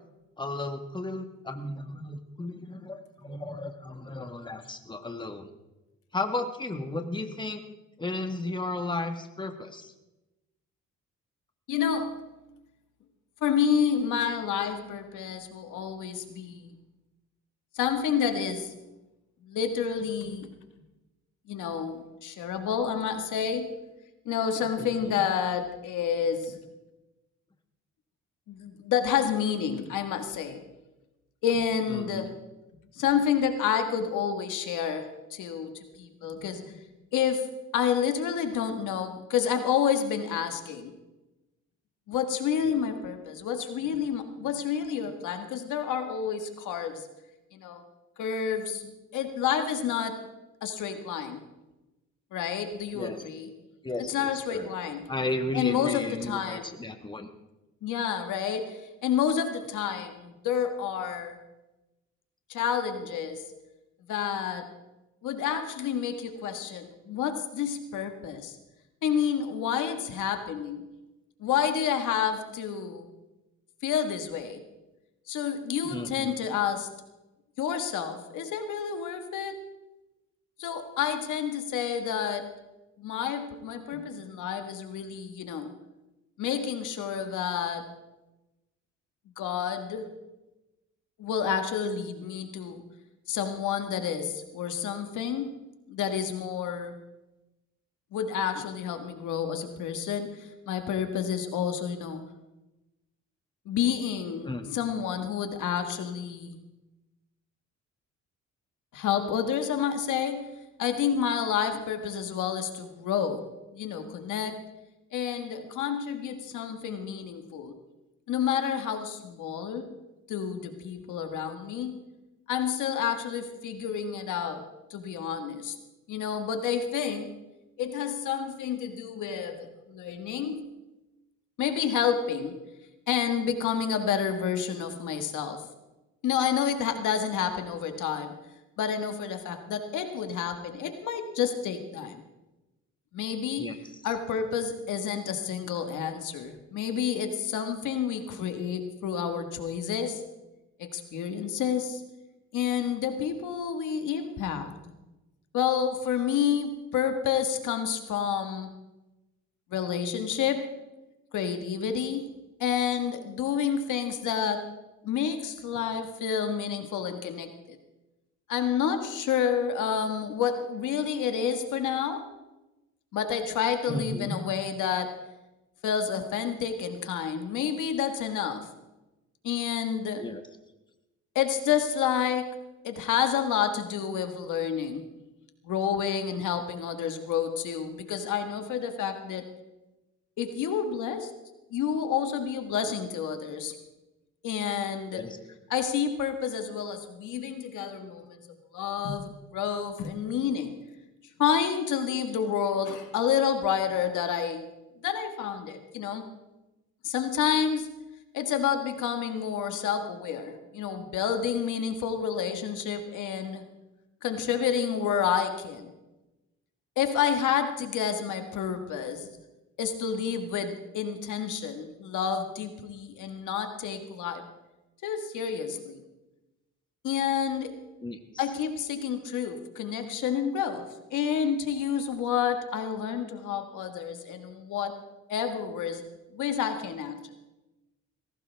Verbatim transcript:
A little clue, I mean, a little clearer or a little less lo- alone. How about you? What do you think is your life's purpose? You know, for me, my life purpose will always be something that is literally, you know, shareable, I might say. You know, something that is that has meaning, I must say. And Mm-hmm. something that I could always share to to people because if I literally don't know because I've always been asking what's really my purpose, what's really m- what's really your plan, because there are always curves, you know, curves. It Life is not a straight line, right? Do you Yes, agree? It's yes, not a yes, straight correct. line, I really and most of agree the in regards to time, that one. yeah, right, and most of the time there are challenges that would actually make you question what's this purpose? I mean, why it's happening? Why do I have to feel this way? So you tend to Mm-hmm. ask yourself, is it really worth it? So I tend to say that my my purpose in life is really, you know, making sure that God will actually lead me to someone that is or something that is more would actually help me grow as a person. My purpose is also, you know, being Mm-hmm. someone who would actually help others, I might say. I think my life purpose as well is to grow, you know, connect and contribute something meaningful. No matter how small to the people around me, I'm still actually figuring it out, to be honest. You know, but I think it has something to do with learning, maybe helping, and becoming a better version of myself. You know, I know it ha- doesn't happen over time, but I know for the fact that it would happen. It might just take time. Maybe our Yes. purpose isn't a single answer. Maybe it's something we create through our choices, experiences, and the people we impact. Well, for me, purpose comes from relationship, creativity, and doing things that makes life feel meaningful and connected. I'm not sure um, what really it is for now, but I try to live in a Mm-hmm. way that feels authentic and kind. Maybe that's enough. And Yes. it's just like it has a lot to do with learning, growing, and helping others grow too. Because I know for the fact that if you are blessed, you will also be a blessing to others. And That is correct. I see purpose as well as weaving together moments of love, growth, and meaning, trying to leave the world a little brighter that I that I found it. You know, sometimes it's about becoming more self-aware. You know, building meaningful relationship and contributing where I can. If I had to guess, my purpose is to live with intention, love deeply, and not take life too seriously. And I Yes. keep seeking truth, connection, and growth, and to use what I learned to help others in whatever ways, ways I can actually.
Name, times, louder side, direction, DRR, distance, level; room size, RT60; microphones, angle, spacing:
voice 1, 0.4-5.5 6.1-7.6 8.0-9.9 24.8-25.2 31.9-32.3 42.6-43.0 52.9-53.2 53.8-54.7 55.1-57.3 75.8-76.4 104.4-104.6 143.6-143.8 173.9-174.4 180.2-180.4 195.1-195.4 228.0-228.2, left 2 dB, 15° left, 6 dB, 1.5 m, -34 dB
voice 2, 11.7-12.1 13.4-16.7 17.8-18.7 19.5-20.5 21.5-23.8 24.3-26.6 28.5-30.6 31.4-32.3 32.9-36.8 37.1-41.0 42.1-47.1 47.5-47.8 48.2-50.2 50.6-51.5 52.3-53.5 54.0-55.1 55.5-56.7 57.8-61.4 62.5-63.4 64.1-64.7 65.2-68.6 69.0-70.9 71.4-73.1 73.8-74.6 75.3-76.9 77.6-79.6 80.6-82.5 83.0-85.7 86.4-87.9 89.4-90.1 91.2-92.8 93.3-95.5 95.9-96.9 98.1-102.2 103.7-106.6 108.9-110.5 110.8-113.4 113.7-114.6 115.1-117.8 118.3-120.0 120.3-122.1 122.5-124.6 124.9-125.8 126.1-127.3 127.8-130.6 131.6-132.6 133.1-135.6 136.2-138.4 138.8-142.2 143.1-143.8 144.0-150.2 150.8-152.0 152.5-154.7 155.5-158.7 159.7-160.7 161.3-162.3 162.6-164.7 165.0-167.8 168.5-172.3 173.1-175.1 175.8-178.7 179.4-180.2 181.4-182.5 182.8-185.1 185.6-189.5 190.4-191.3 191.7-193.7 194.4-195.2 195.7-198.4 198.7-200.8 201.4-204.7 205.0-206.3 207.0-207.9 208.3-213.6 214.2-215.9 217.0-219.4 219.8-224.4 225.0-226.0 227.0-227.8 228.4-234.9 235.3-236.0 236.3-237.3, left 8 dB, 80° left, 6 dB, 1.8 m, -29 dB
19.0 x 17.0 x 3.5 m, 1.0 s
cardioid pair, 90°, 30 cm